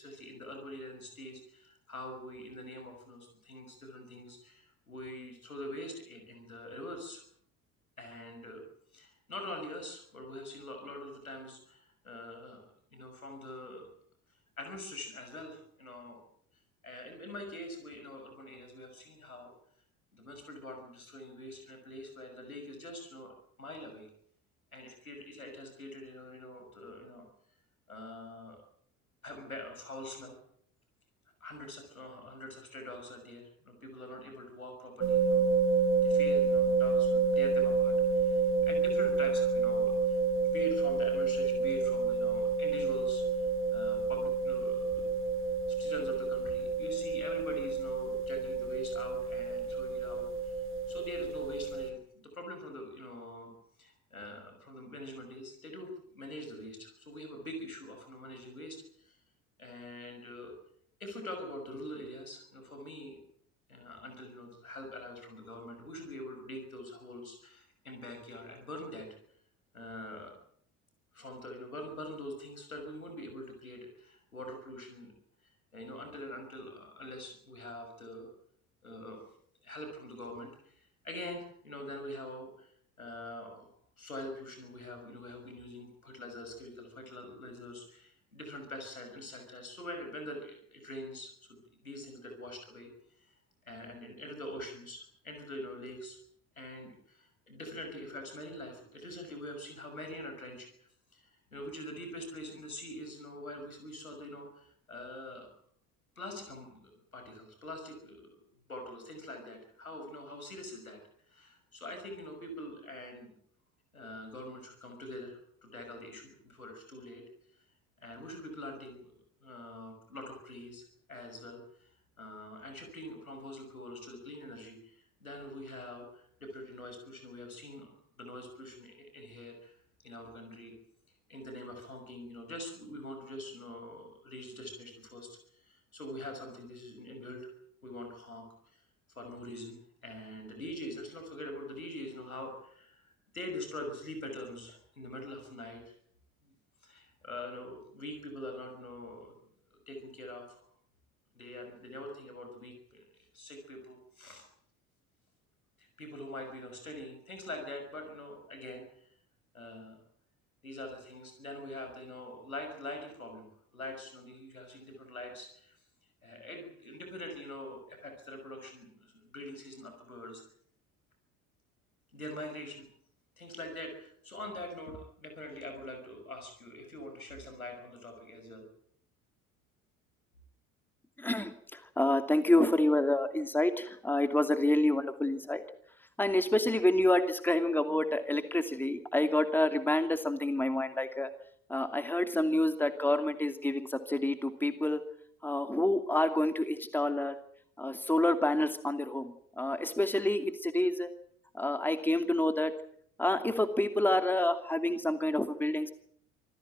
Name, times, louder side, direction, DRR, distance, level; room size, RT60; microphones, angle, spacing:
voice 1, 0.0-7.2 8.0-8.6 8.9-13.9 14.6-16.2 16.8-19.5 20.1-24.1 24.7-27.2 27.9-28.6 29.2-30.4 31.4-35.5 36.0-45.1 45.7-50.5 50.9-53.5 53.8-59.2 59.6-60.6 61.0-63.2 63.7-69.1 69.7-70.3 71.1-75.1 75.7-78.3 78.8-79.2 79.6-82.7 83.0-92.9 93.2-93.3 93.6-96.2 96.6-105.5 106.2-108.4 108.7-111.0 111.3-113.3 113.9-117.2 118.0-119.1 119.4-121.9 122.2-129.8 130.0-130.7 131.3-137.5 137.8-138.8 139.1-145.9 146.4-146.5 146.8-149.3 149.7-150.7 151.3-154.4 155.8-159.1 159.5-160.0 160.6-165.8 166.2-170.4 172.1-172.9 173.4-178.6, left 1 dB, 85° left, 5 dB, 6.2 m, -44 dB
sound 1, 35.0-51.9, right 5 dB, 30° right, 4.0 m, -29 dB
voice 2, 181.2-181.5 182.0-185.6 186.2-191.3 191.7-195.0 195.4-197.3 197.8-201.1 201.6-202.7 203.2-205.9, left 1 dB, 5° left, 9 dB, 2.6 m, -28 dB
26.5 x 16.0 x 9.2 m, 0.63 s
figure-of-eight pair, 60°, 41 cm